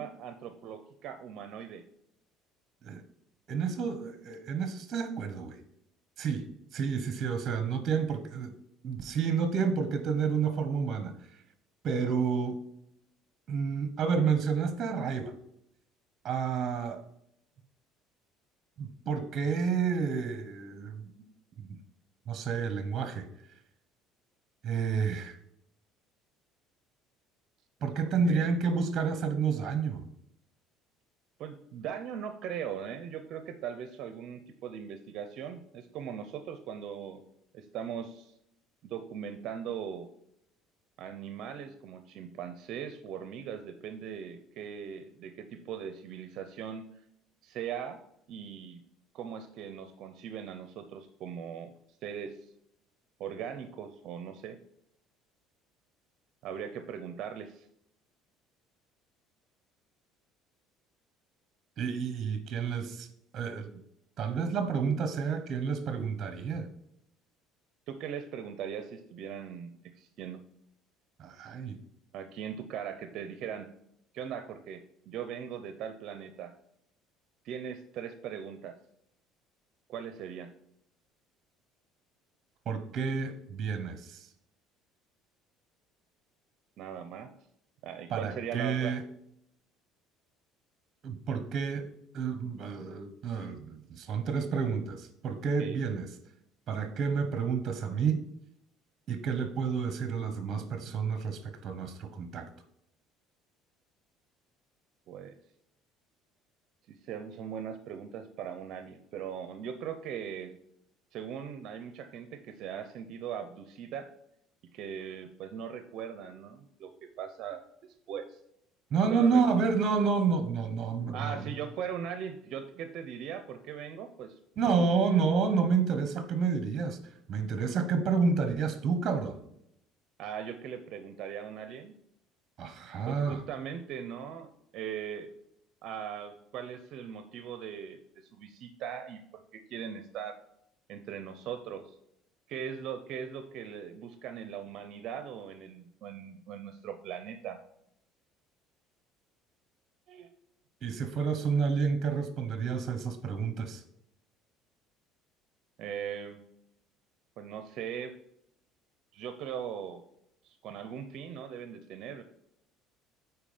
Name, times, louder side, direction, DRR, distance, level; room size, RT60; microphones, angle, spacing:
voice 1, 0.0-1.8 27.8-28.5 31.4-37.2 37.5-38.3 38.8-40.1 41.0-46.9 47.4-48.0 48.3-48.8 49.1-51.7 52.0-52.5 53.2-54.6 56.4-57.7 67.9-70.4 72.1-73.7 74.1-76.5 77.4-78.7 79.9-80.5 86.8-87.3 87.8-89.0 95.6-95.8 105.1-105.3 106.9-110.6 111.1-114.1 114.7-118.4 119.1-119.4 121.1-124.4 130.2-131.9 133.1-135.3 135.8-140.4 140.9-142.0 142.5-147.6 150.1-150.3 155.8-156.4 157.4-158.1 159.1-160.0 160.4-162.2, right 8 dB, 55° right, 9 dB, 0.7 m, -40 dB
voice 2, 3.5-5.6 6.2-8.5 8.8-11.2 11.8-12.6 13.5-15.4 16.2-17.0 18.8-21.1 21.6-21.8 22.3-23.3 24.6-25.4 27.8-30.0 61.8-63.1 63.3-63.8 64.2-66.7 71.2-71.8 82.7-84.3 88.1-89.0 91.0-91.9 92.1-96.1 96.7-98.3 99.1-102.5 118.9-121.4 124.6-127.0 127.3-129.4 132.6-133.4 150.8-153.8, right 5 dB, 40° right, 9 dB, 1.2 m, -30 dB
9.0 x 4.7 x 5.1 m, 0.76 s
cardioid pair, 135°, 0 cm